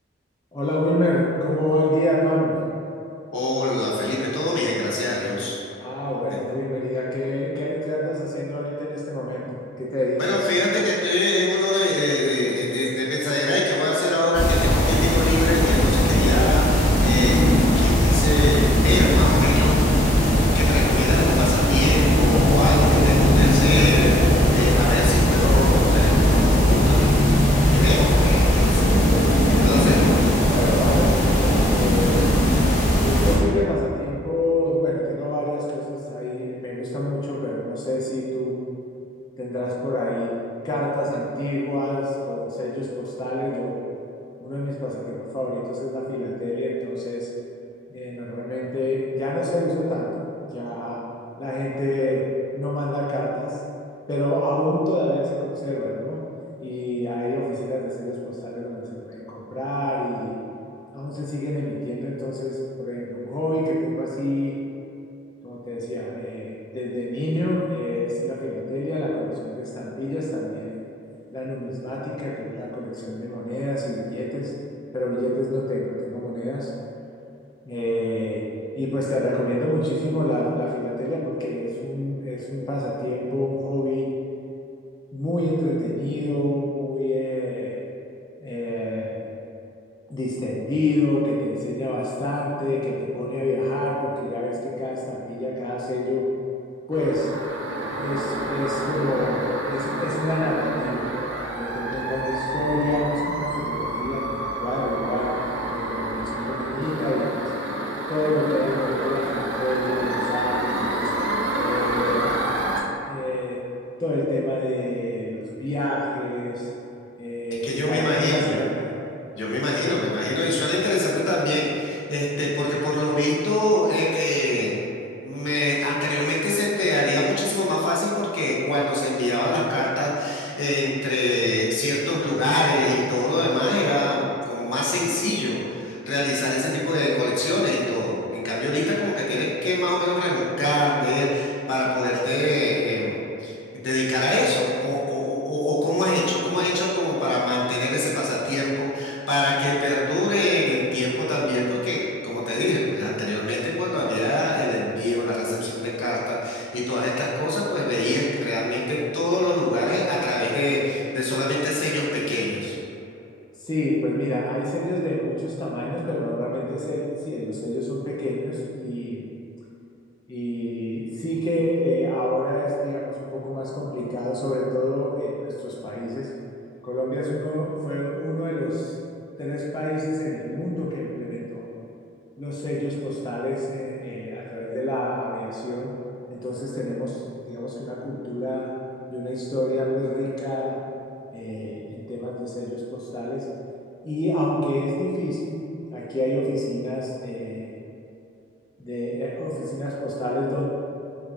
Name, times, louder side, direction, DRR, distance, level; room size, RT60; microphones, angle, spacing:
voice 1, 0.5-2.6 5.8-10.5 30.4-32.2 33.0-38.6 39.4-40.4 40.6-43.8 44.4-47.3 47.9-51.0 51.4-52.3 52.5-53.6 54.1-56.2 56.6-60.3 60.9-64.6 65.4-70.8 71.3-74.5 74.9-76.7 77.6-78.4 78.8-84.1 85.1-87.8 88.4-89.2 90.1-96.3 96.9-97.3 98.0-101.1 101.5-105.3 105.7-107.5 108.1-111.1 111.5-112.4 113.1-113.6 114.0-116.7 117.2-118.9 163.6-169.2 170.3-176.3 176.8-178.9 179.4-181.7 182.4-185.9 186.3-188.7 189.1-190.8 191.3-193.5 194.0-195.6 195.9-197.7 198.8-200.7, left 1 dB, 20° left, -4 dB, 0.4 m, -27 dB
voice 2, 3.3-5.6 10.2-20.1 20.5-29.0 29.5-30.1 117.6-118.6 119.3-124.8 125.2-143.5 143.8-162.7, left 1 dB, 90° left, -4 dB, 0.7 m, -24 dB
sound 1, 14.3-33.4, equal, 65° left, 0.9 m, -18 dB
sound 2, 96.9-112.8, right 1 dB, 85° right, 0.4 m, -28 dB
4.6 x 2.4 x 2.3 m, 2.7 s
head